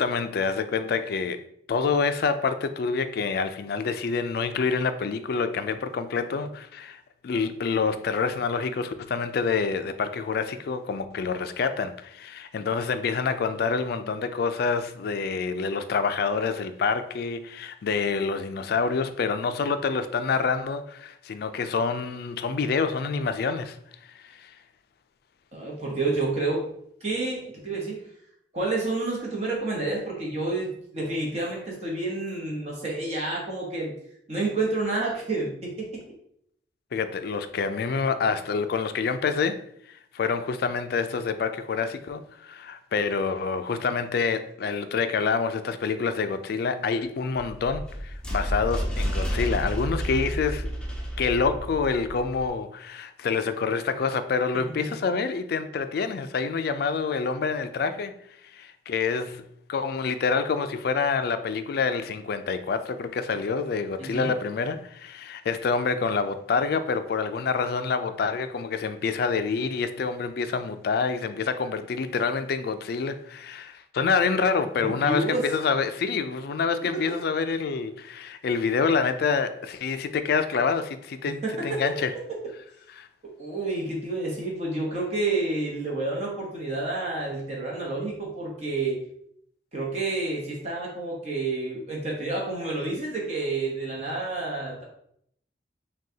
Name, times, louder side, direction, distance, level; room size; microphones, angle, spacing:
voice 1, 0.0-1.4 1.7-23.8 24.1-24.5 36.9-39.6 39.9-50.7 51.2-58.1 58.5-59.4 59.7-82.1 83.0-83.1, left 5 dB, 60° left, 0.3 m, -27 dB
voice 2, 25.5-26.6 27.0-28.0 28.5-33.9 34.3-35.9 64.0-64.3 74.8-75.4 76.9-77.0 81.4-81.6 83.4-89.0 89.7-94.8, right 2 dB, 35° right, 1.0 m, -29 dB
sound 1, 47.3-52.5, equal, 5° left, 0.6 m, -30 dB
6.2 x 2.3 x 2.7 m
head